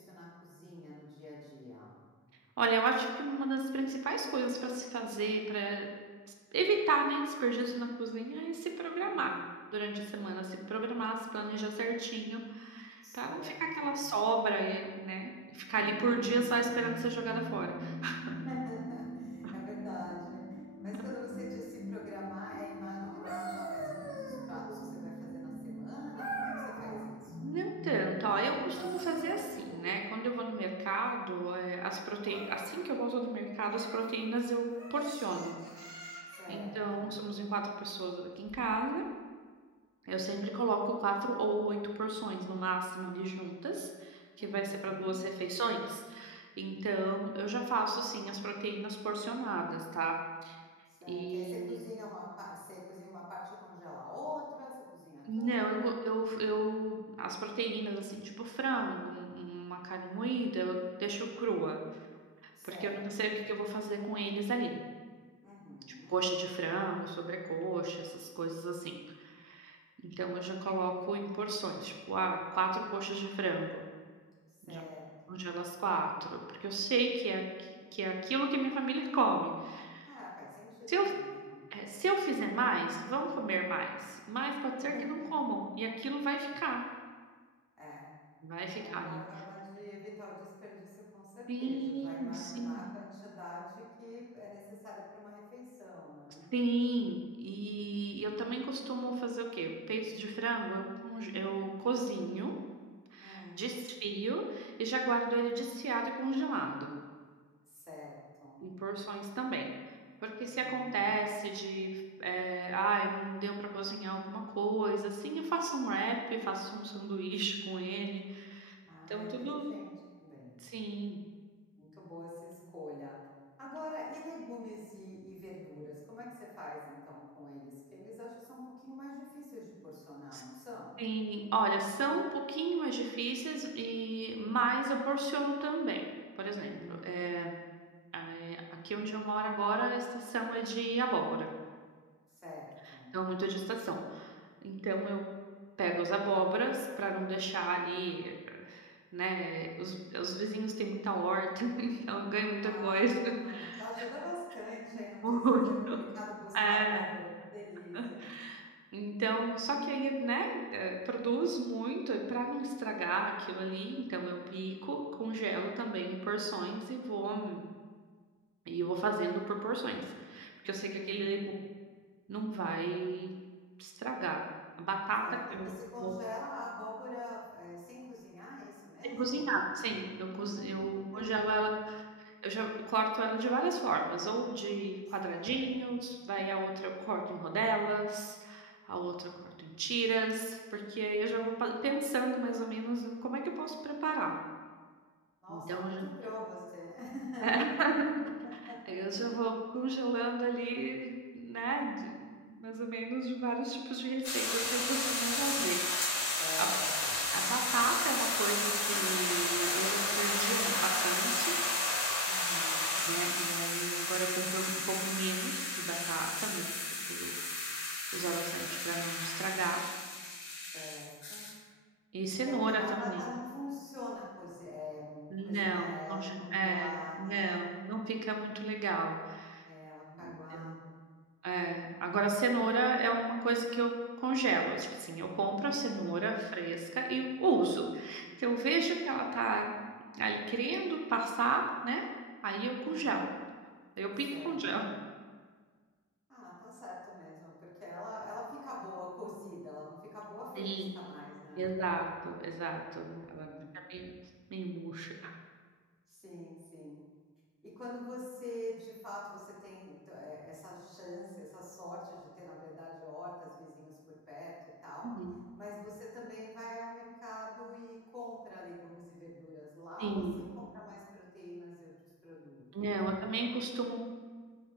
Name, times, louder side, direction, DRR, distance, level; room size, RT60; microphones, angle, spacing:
voice 1, 0.0-2.0 9.0-9.5 13.0-14.1 16.0-16.4 18.3-27.5 36.3-37.2 44.4-45.2 51.0-55.9 62.6-63.4 65.4-66.2 74.7-75.4 80.0-81.7 84.8-85.3 87.8-88.1 88.7-96.5 103.2-103.8 107.7-108.6 110.4-111.1 118.8-119.9 120.2-120.5 121.8-123.2 123.6-131.0 136.7-137.3 142.4-143.1 152.6-158.3 170.6-171.5 175.2-175.4 175.8-179.5 180.3-181.6 185.2-185.9 195.4-198.0 198.4-199.4 206.4-207.4 212.2-213.1 220.7-221.5 222.4-227.7 229.6-231.0 235.7-236.4 242.7-243.2 244.3-245.0 246.3-251.8 253.0-253.8 256.1-257.0 257.8-264.0 264.3-264.5 264.8-265.1 265.6-270.2 270.6-271.9 272.2-272.6, left 1 dB, ahead, -10 dB, 1.2 m, -46 dB
voice 2, 2.6-5.9 6.5-9.4 9.7-18.4 19.4-19.5 27.4-35.6 35.9-36.2 36.5-39.1 40.0-50.2 50.4-50.6 51.1-51.8 55.3-61.8 62.6-64.8 66.1-69.8 70.0-73.8 74.7-74.8 75.3-80.1 80.9-81.1 81.7-86.8 88.4-89.2 91.5-92.9 96.5-102.5 103.1-107.0 108.6-118.8 119.1-119.7 120.6-121.2 130.3-130.4 131.0-136.0 136.4-137.5 138.1-141.5 143.1-145.3 145.8-153.8 155.2-156.0 156.5-157.0 157.9-158.7 158.9-167.6 168.7-171.4 172.3-173.3 173.8-174.4 174.8-175.7 176.0-176.1 179.0-194.4 195.5-196.1 197.4-198.1 198.9-206.7 207.3-211.6 213.0-216.7 217.1-217.6 218.1-219.8 222.1-223.3 225.3-229.6 230.1-230.8 231.4-239.7 240.2-242.1 242.4-243.3 244.0-244.9 250.6-250.9 251.6-253.5 253.9-254.1 254.5-255.3 265.0-265.4 270.0-270.4 272.7-274.0, right 3 dB, 80° right, 4 dB, 0.4 m, -34 dB
sound 1, 15.7-29.7, equal, 70° left, 0.7 m, -44 dB
sound 2, 23.0-25.0 26.1-27.1 28.5-30.1 32.2-32.8 33.6-34.1 34.7-36.6 38.4-38.6, right 2 dB, 20° right, 0.8 m, -43 dB
sound 3, 204.2-221.5, left 2 dB, 50° left, 1.0 m, -33 dB
5.3 x 2.1 x 3.5 m, 1.5 s
head